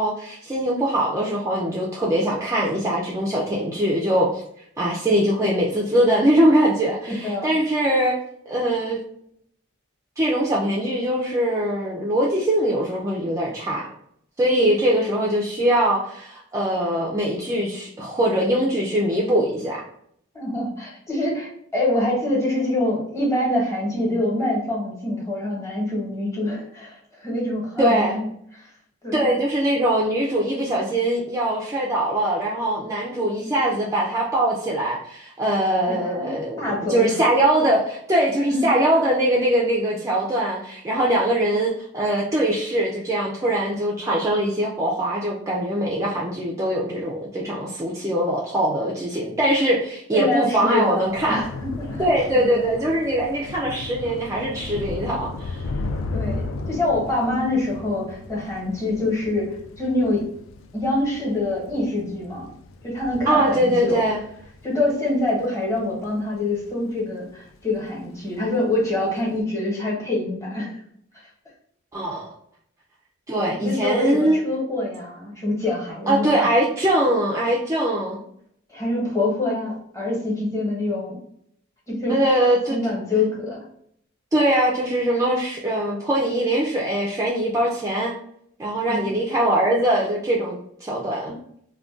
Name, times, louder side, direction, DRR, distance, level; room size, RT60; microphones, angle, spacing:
voice 1, 0.0-4.4 4.8-8.2 8.5-9.0 10.2-13.9 14.4-19.8 27.8-28.2 29.1-51.4 52.0-55.6 63.3-64.2 71.9-72.3 73.3-74.4 76.1-78.2 82.1-82.8 84.3-88.1 88.6-91.4, right 1 dB, 15° right, -4 dB, 0.3 m, -22 dB
voice 2, 7.1-7.5 20.3-28.3 28.6-28.7 29.0-29.3 35.9-37.2 38.5-38.7 50.1-51.5 51.8-52.6 56.1-56.4 56.7-60.3 60.7-62.5 62.8-64.0 64.6-70.7 73.4-76.5 78.7-81.2 81.9-82.2 82.7-83.6 88.8-89.1, left 2 dB, 15° left, -5 dB, 1.0 m, -25 dB
Thunder / Rain, 50.5-67.1 67.5-67.9 68.2-68.4, left 3 dB, 70° left, 0.3 m, -35 dB
2.4 x 2.2 x 3.6 m, 0.69 s
head